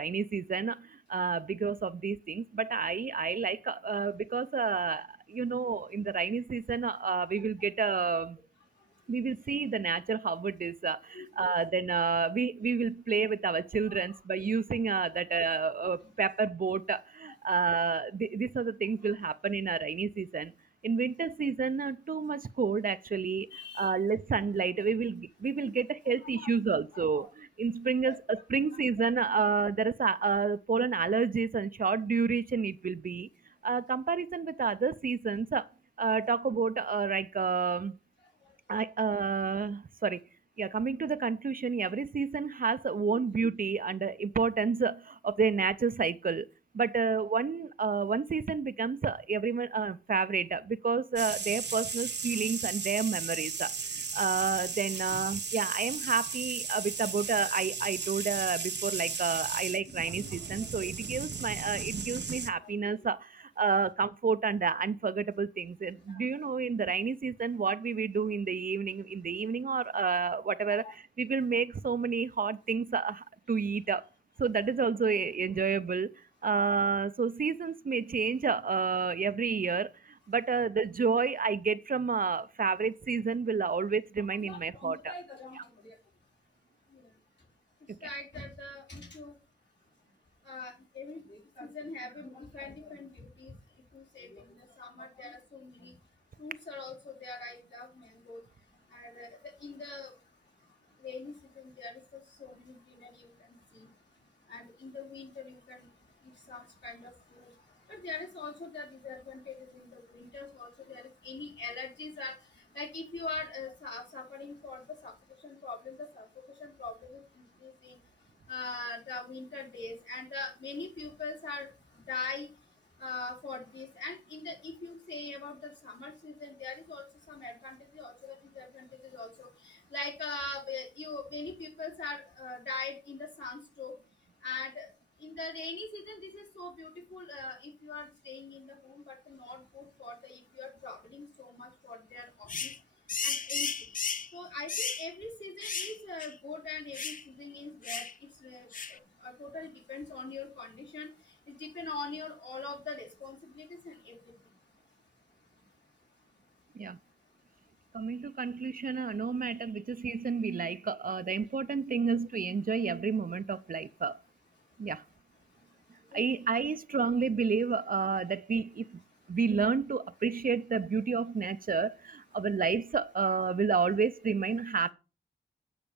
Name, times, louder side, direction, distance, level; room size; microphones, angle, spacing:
voice 1, 0.0-8.4 9.1-20.5 20.8-23.5 23.8-33.3 33.6-35.7 36.0-38.0 38.7-40.2 40.6-46.5 46.7-74.1 74.4-76.1 76.4-85.1 87.9-88.1 156.7-157.0 157.9-164.2 164.8-165.0 166.1-169.0 169.3-174.9, right 5 dB, 50° right, 0.5 m, -30 dB
voice 2, 11.1-11.5 13.9-14.0 23.5-24.0 25.6-25.7 26.1-26.5 27.1-27.3 28.1-28.2 43.1-43.2 52.3-52.4 55.0-55.2 60.2-60.7 62.6-63.1 66.1-66.2 70.8-70.9 84.4-86.0 87.0-87.1 88.0-89.4 90.4-93.5 93.9-95.9 96.4-98.4 98.9-100.1 101.0-103.3 103.7-103.9 104.5-105.9 106.5-107.5 107.9-112.4 112.7-115.1 115.4-116.2 116.6-117.2 117.6-118.0 118.5-121.7 122.1-122.5 123.0-133.9 134.4-134.9 135.2-142.7 143.2-143.7 144.3-148.0 148.4-151.1 151.5-154.2 166.1-166.4, left 3 dB, 75° left, 4.4 m, -42 dB
sound 1, 51.2-62.5, right 5 dB, 65° right, 0.9 m, -36 dB
sound 2, 142.5-142.8 143.1-144.3 144.7-145.1 145.6-146.0 146.2-146.3 146.9-147.2 147.8-148.1 148.7-149.0, left 5 dB, 45° left, 0.5 m, -34 dB
8.7 x 5.1 x 6.9 m
wide cardioid pair, 65°, 19 cm